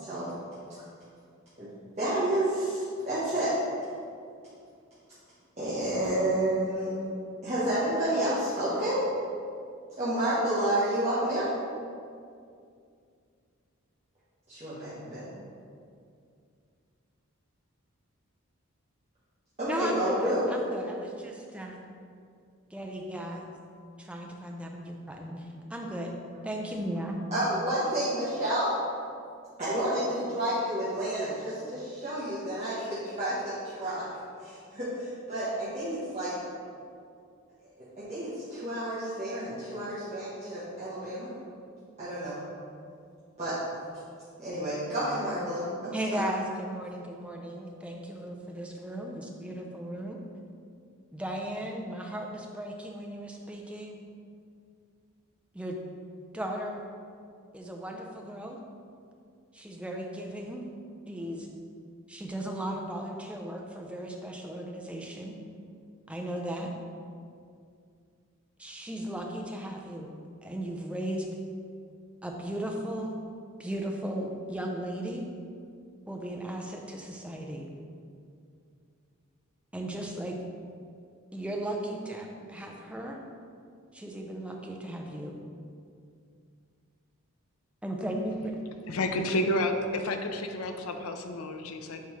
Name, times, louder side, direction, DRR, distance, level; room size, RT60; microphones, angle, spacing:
voice 1, 2.0-3.5 5.6-6.9 7.4-9.0 10.0-11.5 14.5-15.3 19.6-20.4 27.3-28.7 29.6-34.0 34.4-36.3 38.1-41.3 42.0-42.4 43.4-43.5 44.4-46.3, right 1 dB, 30° right, -12 dB, 1.2 m, -30 dB
voice 2, 19.7-21.7 22.7-23.4 24.0-26.1 26.4-27.2 45.9-50.2 51.1-54.0 55.5-55.8 56.3-56.8 57.5-58.6 59.5-60.6 61.1-61.5 62.1-65.4 66.1-66.7 68.6-70.1 70.4-71.3 72.2-73.1 73.6-75.3 76.1-77.7 79.7-80.4 81.3-83.2 83.9-85.3 87.8-88.5, right 1 dB, 5° right, 0 dB, 0.5 m, -36 dB
voice 3, 88.9-92.0, left 1 dB, 90° left, 6 dB, 0.6 m, -30 dB
9.1 x 3.5 x 3.2 m, 2.4 s
head